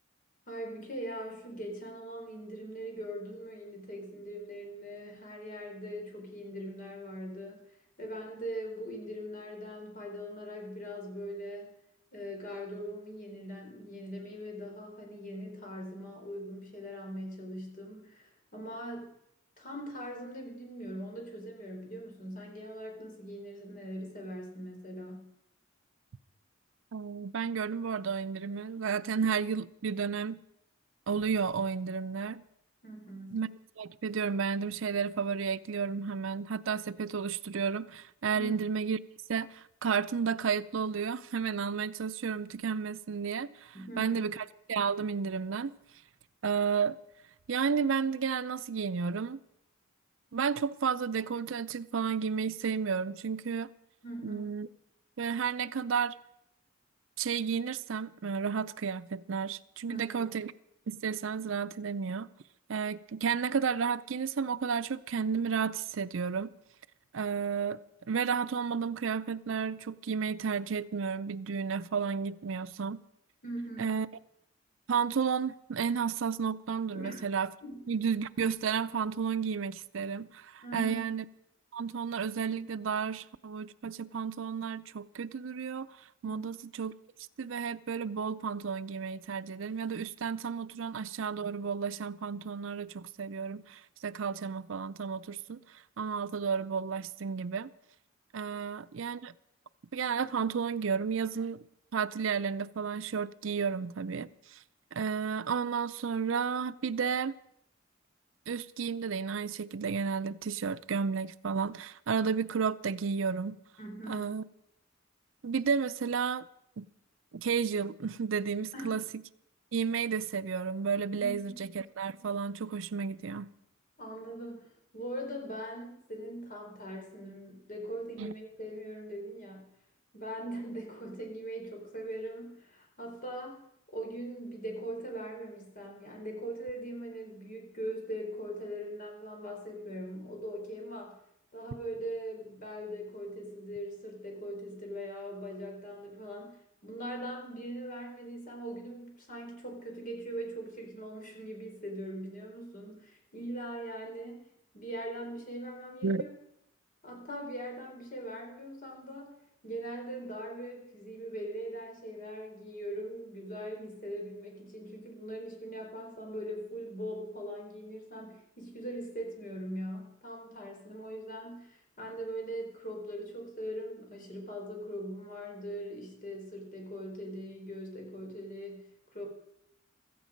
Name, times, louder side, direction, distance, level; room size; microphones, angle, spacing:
voice 1, 0.5-7.7 8.0-11.7 12.1-19.1 19.6-25.3 32.8-33.4 38.3-38.5 43.7-44.2 54.0-54.5 59.8-60.4 73.4-73.9 76.9-77.2 77.6-77.8 80.6-81.1 86.2-86.5 113.8-114.3 118.7-119.0 121.2-121.6 124.0-129.7 130.1-133.6 133.9-141.2 141.5-146.6 146.8-154.4 154.7-156.3 157.0-159.3 159.6-179.3, right 1 dB, 45° left, 4.4 m, -41 dB
voice 2, 26.9-30.4 31.1-32.4 33.3-33.5 33.8-39.0 39.3-45.8 46.4-47.0 47.5-49.4 50.3-53.7 54.2-54.7 55.2-56.1 57.2-60.5 60.9-62.3 62.7-66.5 67.1-67.8 68.1-73.0 73.8-74.1 74.9-77.5 77.9-81.2 81.7-85.9 86.2-86.9 87.4-97.7 98.3-99.3 99.9-101.6 101.9-104.6 104.9-107.4 108.5-113.6 114.1-114.4 115.4-116.4 116.8-116.9 117.3-119.0 119.7-123.5 128.2-128.3 156.0-156.2, right 6 dB, 70° right, 0.5 m, -32 dB
16.5 x 14.0 x 5.2 m
head